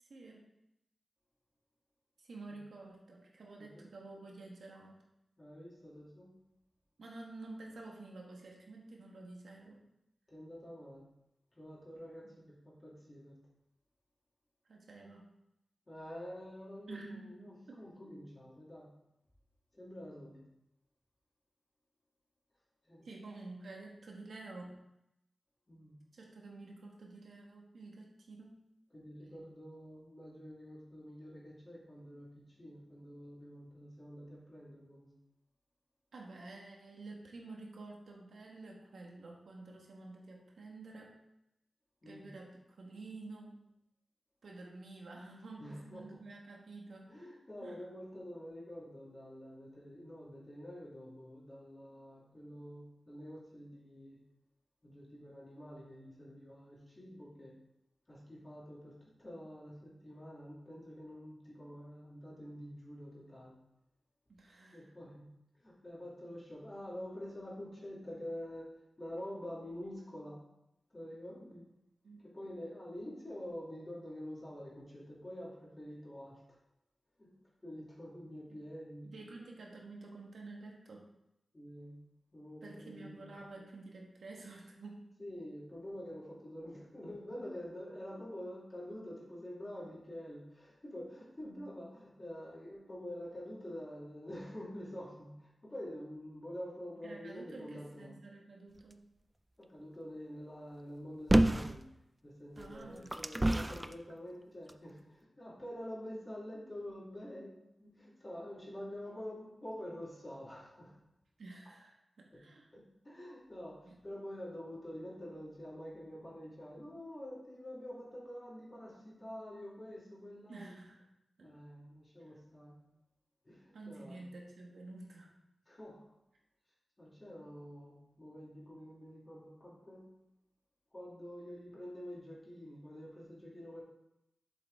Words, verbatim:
Sì, sì, me lo ricordo, perché avevo detto che avevo voglia di gelato. Hai visto tesoro? Ma non, non pensavo finiva così, altrimenti non lo dicevo. Ti è andata male. Ho trovato un ragazzo che fa pazzire per te. Faceva. Eh, non, non, non cominciare, dai. Sembra la solita. Sì, comunque, hai detto di Leo. Mm. Certo che mi ricordo di Leo, il gattino. Quindi il ricordo, immagino il ricordo migliore che c'è è quando era piccino, quando l'abbiamo and- siamo andati a prenderlo così. Vabbè, il primo ricordo bello è quello, quando lo siamo andati a prendere, che lui Mm. era piccolino, poi dormiva, mamma secondo me ha capito. No, l'abbiamo portato, non mi ricordo, dal veterinario, no, al veterinario dopo, dal, quello, dal negozio di oggetti per animali che gli serviva il cibo che ha schifato per tutta la settimana, penso che non, tipo, è andato in digiuno totale. E poi abbiamo fatto lo shop. Ah, avevo preso la cuccetta che è una roba minuscola, te lo ricordi? Che poi le- all'inizio mi ricordo che non usava le cuccette, poi ha preferito altro. Ha preferito i miei piedi. Ti ricordi che ha dormito con te nel letto? Sì, avevo Perché mi preferito. avvolava e quindi l'hai preso tu. Sì, il problema è che l'ho fatto dormire. Il bello è che do- era proprio caduto, tipo sembrava Michele, tipo, sembrava eh, che proprio era caduto da- dai sogni. Ma poi mm, voleva pro- Era probabilmente caduto in che contatto. senso era caduto? È caduto ne- nella- nel mondo dei sogni, nel senso Ah, che si è è completamente, cioè, appena l'ho messa a letto con me, stava- ci mancava po- poco e rossava. No, però poi ho dovuto rimetterlo sia mai che mio padre diceva, no, ti, non abbiamo fatto ancora l'antiparassitario, questo, quell'altro. Eh, lasciamo stare. anzi No. niente ci è venuto. Oh, cioè, c'erano momenti pure che mi ricordo, a parte quando io gli prendevo i giochini, quando io ho preso il giochino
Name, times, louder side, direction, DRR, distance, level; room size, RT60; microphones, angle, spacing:
voice 1, 0.1-0.5 2.2-5.0 7.0-9.8 12.2-12.4 14.7-15.3 16.9-17.3 17.7-17.8 23.0-24.7 26.1-28.6 36.1-41.1 42.0-43.6 44.4-48.0 64.3-64.9 72.0-72.2 78.5-78.6 79.0-81.1 82.6-85.0 97.0-99.1 102.6-103.2 111.4-112.7 113.8-114.0 120.5-121.0 121.4-121.5 123.7-125.3, right 2 dB, 80° right, -1 dB, 1.6 m, -50 dB
voice 2, 3.6-3.9 5.4-6.3 10.3-11.0 11.6-13.4 15.9-18.9 19.7-20.4 22.9-23.1 25.7-25.9 28.9-32.3 32.6-35.1 42.0-42.3 45.6-46.2 47.1-54.2 54.8-57.5 58.1-58.9 59.2-63.6 64.7-65.3 65.6-70.4 70.9-71.6 72.2-76.4 77.2-77.3 77.6-79.1 81.5-82.0 82.3-83.4 85.2-98.2 99.6-101.8 102.2-107.5 107.8-110.9 112.3-120.7 121.4-122.8 123.4-124.3 125.7-126.0 127.0-130.1 130.9-133.8, equal, 25° left, -5 dB, 2.8 m, -47 dB
sound 1, 101.3-101.8 102.6-103.9 104.7-104.8, right 1 dB, 15° right, 0.4 m, -28 dB
7.8 x 6.9 x 3.7 m, 0.86 s
wide cardioid pair, 130°, 0 cm